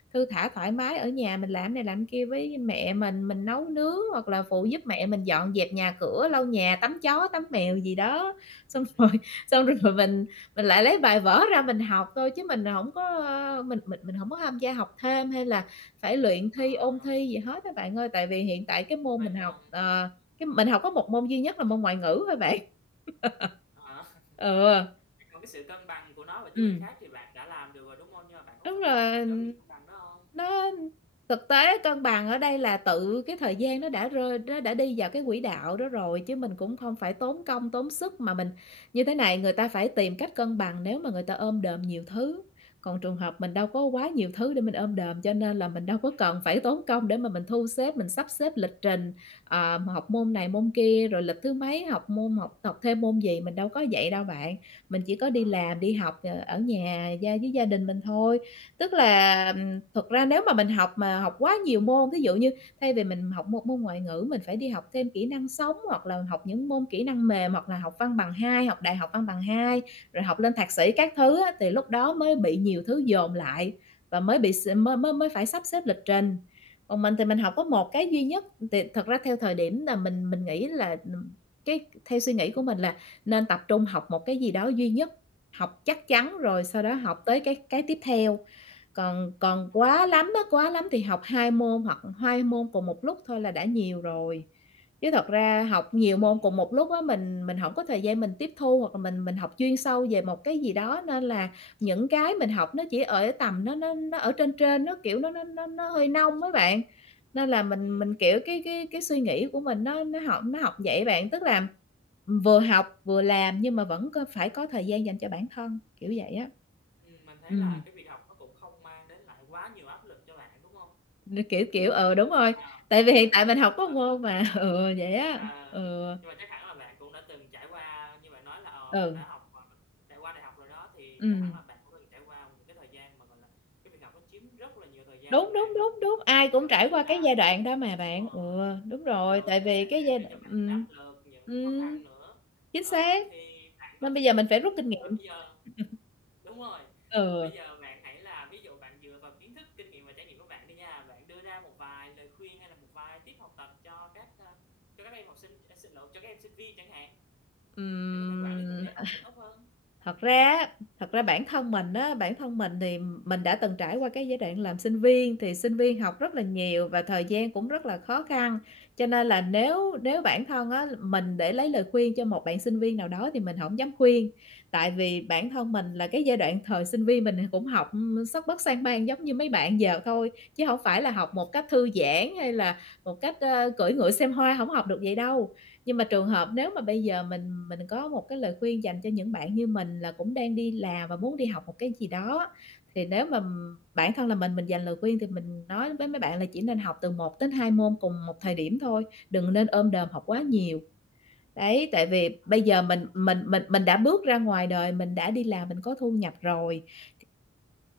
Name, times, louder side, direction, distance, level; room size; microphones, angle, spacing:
voice 1, 0.1-20.1 20.4-22.6 23.2-23.5 24.4-24.9 26.6-26.8 28.6-29.5 30.4-30.9 31.3-42.4 42.8-73.7 74.1-76.4 76.9-81.3 81.7-85.1 85.5-94.4 95.0-106.8 107.3-111.7 112.3-116.5 117.5-117.8 121.3-122.5 122.9-125.4 125.7-126.2 128.9-129.2 131.2-131.6 135.3-140.8 141.5-142.0 142.7-143.2 144.0-145.2 147.1-147.5 157.8-159.2 160.1-160.7 161.0-200.8 201.6-207.2, left 4 dB, 30° left, 0.4 m, -26 dB
voice 2, 8.7-9.0 16.6-17.2 19.2-20.0 21.4-21.6 23.8-24.4 25.3-30.3 46.0-46.5 52.4-52.5 55.3-55.8 86.8-87.4 89.7-90.1 96.1-96.5 107.8-108.2 117.0-120.9 122.5-122.8 123.1-123.5 123.8-124.2 125.3-129.8 130.1-133.5 133.8-135.9 136.5-137.5 138.0-138.6 139.3-142.4 142.8-144.1 144.6-145.6 146.4-154.6 155.0-157.1 158.1-159.7 166.7-167.0 181.1-181.4 202.7-203.0, left 2 dB, 50° left, 1.6 m, -48 dB
12.0 x 6.6 x 2.4 m
head